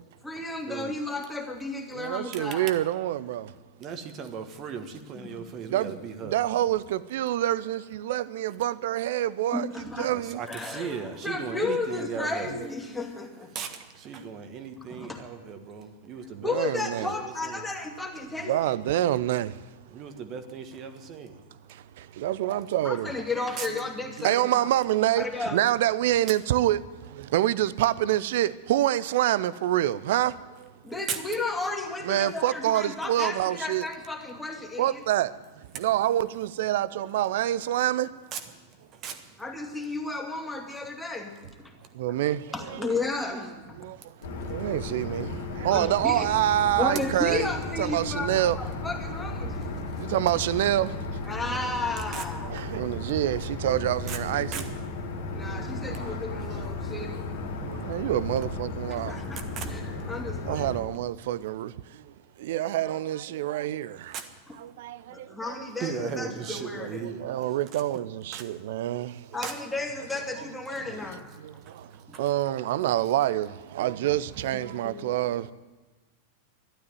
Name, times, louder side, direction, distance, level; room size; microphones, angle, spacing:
voice 1, 0.2-2.8 5.1-5.4 9.5-10.1 10.5-13.5 14.8-15.2 16.4-18.5 22.8-24.7 25.2-25.6 30.8-35.0 39.4-41.7 42.5-43.8 45.7-46.3 46.8-49.8 51.2-52.6 55.3-57.3 58.9-60.7 64.5-64.6 65.1-67.1 69.3-71.2 72.1-72.2 74.8-75.1, left 3 dB, 5° left, 2.3 m, -33 dB
voice 2, 2.0-3.5 5.7-5.9 6.3-9.7 10.0-10.4 16.5-17.1 18.5-19.5 22.2-23.1 24.2-26.8 27.3-30.3 32.0-33.9 34.8-35.3 35.8-38.1 42.0-42.4 42.7-42.8 43.8-44.0 44.5-45.3 45.6-47.5 47.8-48.6 50.0-50.9 52.5-54.7 57.7-59.1 60.5-61.7 62.4-64.0 64.6-65.0 67.2-69.1 72.2-73.5 73.7-75.5, right 13 dB, 55° right, 0.5 m, -26 dB
voice 3, 3.8-6.3 10.1-12.5 13.5-16.7 17.1-17.5 19.9-21.4 23.6-23.7 31.1-31.2 35.7-35.8 38.3-38.4 39.0-39.3 52.1-52.2 54.1-54.2 54.5-54.7 59.6-59.7 64.1-64.3 65.8-67.2 68.3-68.5 69.4-69.5 71.7-72.2, right 7 dB, 35° right, 1.4 m, -37 dB
sound 1, 44.2-60.8, left 2 dB, 60° left, 2.4 m, -35 dB
12.5 x 12.0 x 9.3 m
figure-of-eight pair, 90°, 0 cm